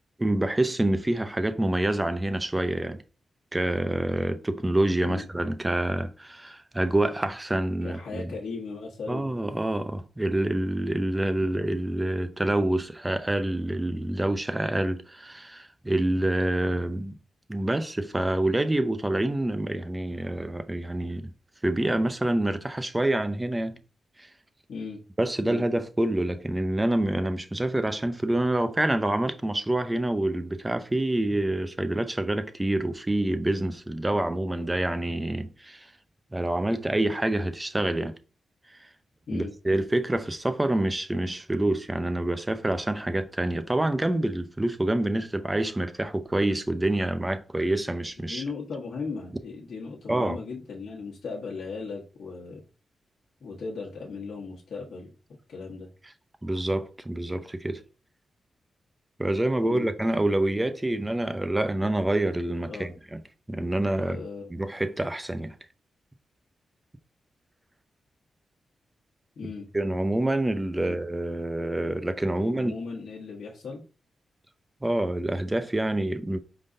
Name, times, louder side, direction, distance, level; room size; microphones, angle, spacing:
voice 1, 0.2-3.0 3.5-8.3 9.1-17.2 17.5-21.3 21.6-23.8 24.2-24.3 25.2-35.9 36.3-38.1 39.3-48.4 50.1-50.4 56.4-57.8 59.2-63.2 63.5-64.2 64.5-65.5 69.4-72.8 74.8-76.4, right 1 dB, 15° right, 0.6 m, -27 dB
voice 2, 7.8-9.2 24.7-25.0 25.4-25.6 39.3-39.5 48.2-52.6 53.4-55.1 55.5-55.9 59.6-59.9 62.7-62.9 64.0-64.5 69.4-69.7 70.8-71.0 72.5-73.8, left 4 dB, 75° left, 1.1 m, -37 dB
4.9 x 3.9 x 2.7 m
cardioid pair, 80°, 0 cm